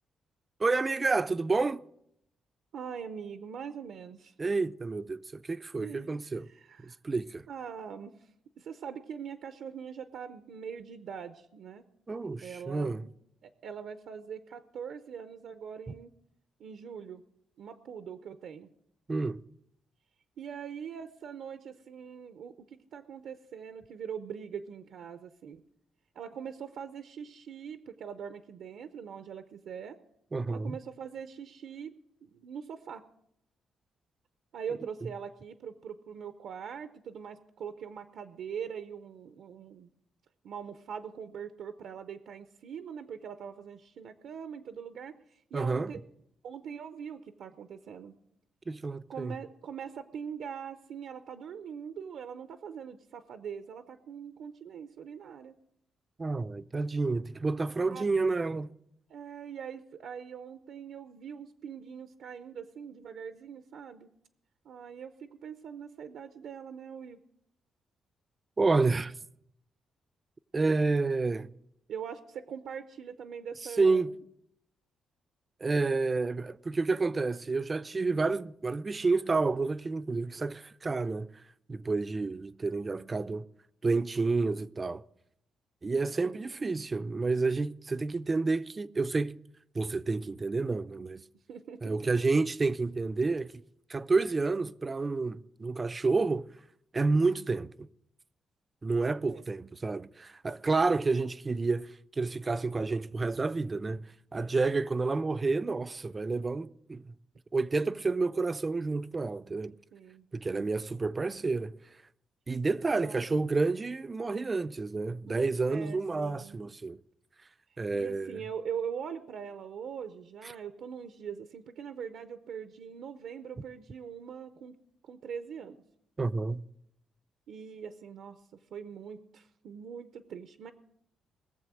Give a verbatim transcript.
Oi, amiga, tudo bom? Ai, amigo, mais ou menos. Eita, meu Deus do céu, o que que foi? O que aconteceu? Me explica. Ah, você sabe que a minha cachorrinha já tá meio de idade, né? Oxe, Ela, ah, ela vai fazer quatorze anos agora em, em julho. Uma poodle que eu tenho. hum, E aí, essa noite, assim, o, o que que tá acontecendo que virou briga aqui em casa, assim? Ela começou a fazer xixi, porque ela dorme aqui dentro, na onde ela quiser. Ela aham. começou a fazer xixi no sofá. Aí eu trouxe ela aqui pro, pro, pro meu quarto e tudo mais, coloquei uma cadeira e um, um- uma almofada, um cobertor para ela deitar em cima, né? Porque ela estava fazendo xixi na cama, em todo lugar. E Aham. ontem, ontem eu vi o que está acontecendo. O que que ela tem? Come- começa a pingar, assim, ela tá dormindo, ela não tá fazendo de safadeza, ela tá com incontinência urinária. Ai, tadinha, tem que botar fraldinha nela. É, e aí, aí ontem eu vi uns pinguinhos caindo assim, devagarzinho, sabe? Aí eu fico pensando nessa idade dela, né, Will? Olha, é, Eu acho que você compartilha também dessa. sim, é, porque o que acontece? Eu já tive vários, vários bichinhos, tal, alguns eu tive inclusive que sacrificar, né? Depois de, de terem já ficado doentinhos e tal. E é sempre difícil, mas a gente, você tem que entender que, eu sei que você tem que entender, não, né? Mas é, o que a gente tem que entender é que quatorze anos para um, um cachorro é muito tempo, não é pouco tempo, sabe? Ah, claro que a gente queria que eles ficassem com a gente pro resto da vida, né? A Jagger, quando ela morrer, nossa, vai levar um, oitenta por cento do meu coração junto com ela, entendeu? Sim. Porque ela é minha super parceira. E detalhe, Então, cachorro grande morre antes, né? Dez anos é, no sim. máximo, assim. E assim, eu, eu, eu olho para ela hoje já, eu tô nos dias assim, porque na verdade eu perdi, em novembro eu perdi uma com, com treze anos. Aham. E assim, nossa, foi muito, muito triste. Mas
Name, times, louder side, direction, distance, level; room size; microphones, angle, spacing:
voice 1, 0.6-1.8 4.4-6.5 6.8-7.4 12.1-13.0 19.1-19.4 30.3-30.8 45.5-45.9 48.7-49.4 56.2-58.7 68.6-69.1 70.5-71.5 73.8-74.1 75.6-81.3 81.7-83.5 83.8-85.0 85.8-89.4 89.7-91.2 91.8-93.6 93.9-96.5 96.9-97.9 98.8-104.0 104.3-107.1 107.5-109.7 110.3-111.7 112.5-117.0 117.8-118.4 126.2-126.6, right 3 dB, 25° right, 0.4 m, -29 dB
voice 2, 2.7-4.3 5.8-7.0 7.5-8.3 8.6-11.8 12.4-13.1 13.4-16.1 16.6-17.2 17.6-18.7 20.4-25.6 26.1-30.0 30.5-31.9 32.2-33.0 34.5-39.9 40.4-46.0 46.4-48.1 49.1-55.5 57.9-58.1 59.1-64.1 64.6-67.2 71.9-74.0 91.5-92.0 99.3-99.4 109.9-110.6 113.0-113.3 115.3-116.6 117.7-124.7 125.0-125.8 127.5-128.4 128.7-130.7, right 7 dB, 75° right, 0.6 m, -42 dB
20.5 x 7.3 x 6.2 m
cardioid pair, 120°, 0 cm